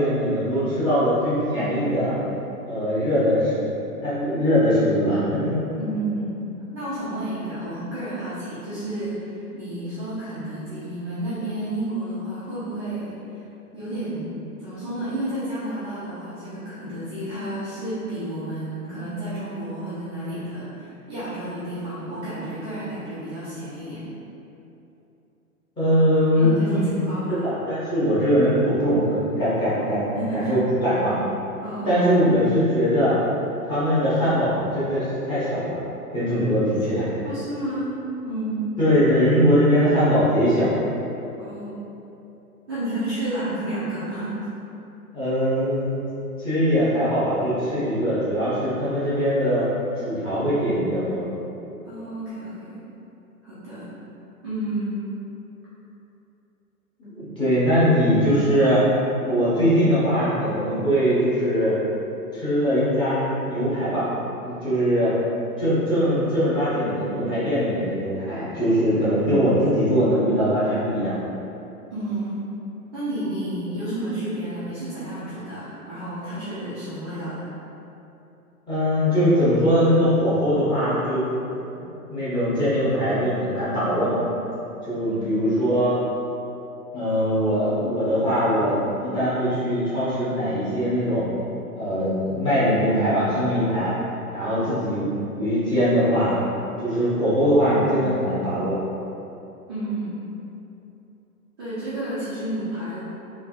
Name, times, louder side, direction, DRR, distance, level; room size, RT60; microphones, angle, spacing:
voice 1, 0.0-2.2 2.7-3.6 4.0-5.6 25.8-26.8 27.3-31.1 31.8-33.2 33.7-35.8 36.1-37.1 38.8-40.7 45.1-46.0 46.4-49.7 49.9-51.3 57.0-58.8 59.2-61.8 62.3-64.1 64.4-65.2 65.6-71.1 78.7-81.3 82.1-84.2 84.8-86.0 86.9-91.3 91.8-93.9 94.3-95.1 95.4-96.3 96.8-98.8, equal, 10° left, -12 dB, 0.8 m, -21 dB
voice 2, 5.8-6.3 6.7-13.1 13.7-14.3 14.6-24.1 26.3-27.5 30.1-30.6 31.6-32.1 37.2-38.0 38.2-38.6 41.4-41.8 42.7-44.3 51.8-52.8 53.4-53.9 54.4-55.0 71.9-72.4 72.9-77.4 85.0-85.4 99.7-100.2 101.6-103.0, right 1 dB, 20° right, -14 dB, 0.4 m, -31 dB
3.3 x 2.6 x 2.5 m, 2.9 s
figure-of-eight pair, 115°, 46 cm